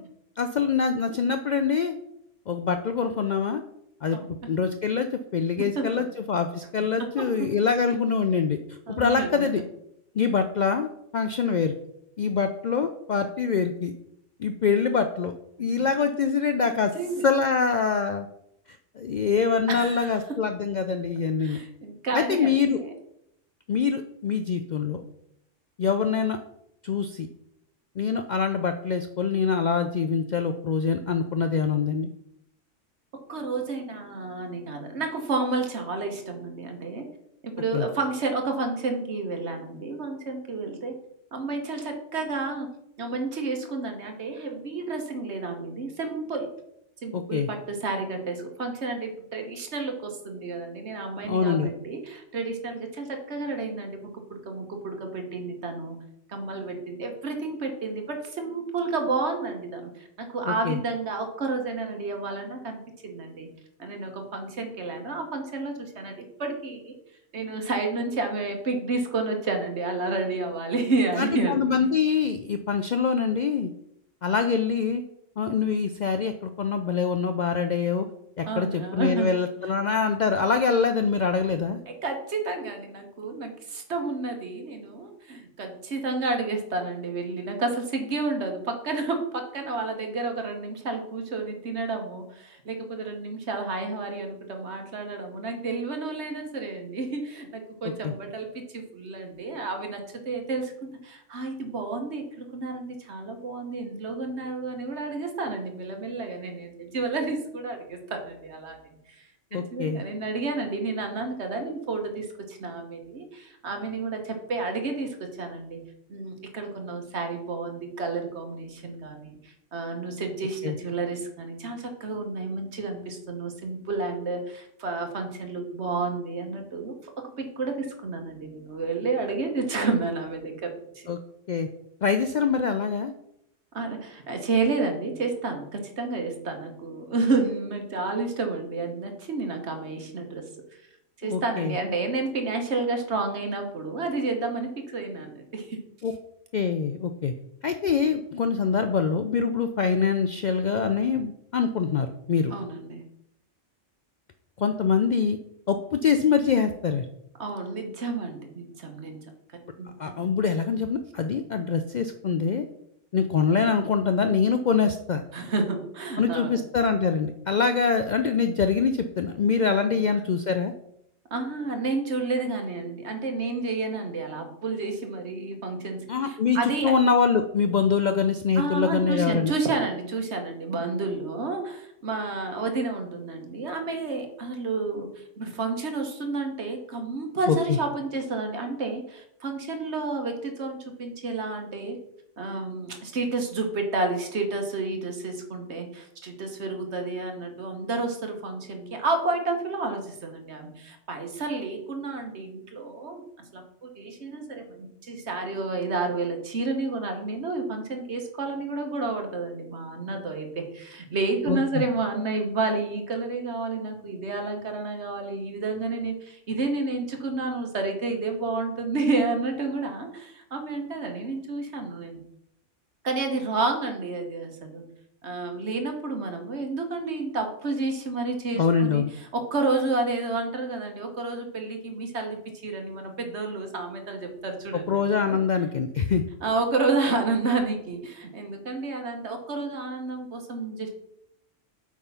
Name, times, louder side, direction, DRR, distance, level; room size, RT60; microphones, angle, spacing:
voice 1, 0.4-1.9 2.5-3.6 4.0-4.2 4.5-9.6 10.1-11.7 12.2-13.9 14.4-15.3 15.6-16.9 17.2-18.3 18.7-21.6 22.1-22.8 23.7-25.0 25.8-26.4 26.8-27.3 28.0-32.1 37.7-37.8 47.1-47.5 51.3-51.7 60.5-60.8 71.2-73.7 74.2-75.0 75.4-78.1 78.4-81.8 98.0-98.1 109.5-110.0 120.6-120.7 131.1-131.2 131.5-131.7 132.0-133.1 141.2-141.8 146.0-146.1 146.5-147.3 147.6-152.5 154.6-155.4 155.7-157.1 160.0-162.6 163.1-165.2 166.2-170.7 176.1-176.6 176.8-179.5 187.5-187.8 211.5-211.8 228.5-229.1 234.9-236.2, left 6 dB, 65° left, 7 dB, 0.4 m, -24 dB
voice 2, 4.1-4.5 5.6-5.9 7.0-7.5 8.9-9.6 15.8-15.9 16.9-17.2 19.7-20.2 21.4-22.9 33.3-37.1 37.4-40.9 41.3-42.7 43.0-46.5 47.0-56.0 56.3-63.5 63.8-66.1 66.4-67.0 67.3-71.9 78.5-79.3 81.9-115.8 116.1-127.1 127.4-131.1 133.7-140.5 141.2-145.8 152.5-153.0 157.4-159.2 159.8-160.3 165.3-166.6 169.9-170.0 171.3-176.9 178.6-192.0 192.4-222.2 223.0-224.9 225.2-235.4 236.4-240.9, right 3 dB, 65° right, 4 dB, 1.4 m, -30 dB
8.4 x 3.6 x 5.5 m, 0.76 s
omnidirectional pair, 1.2 m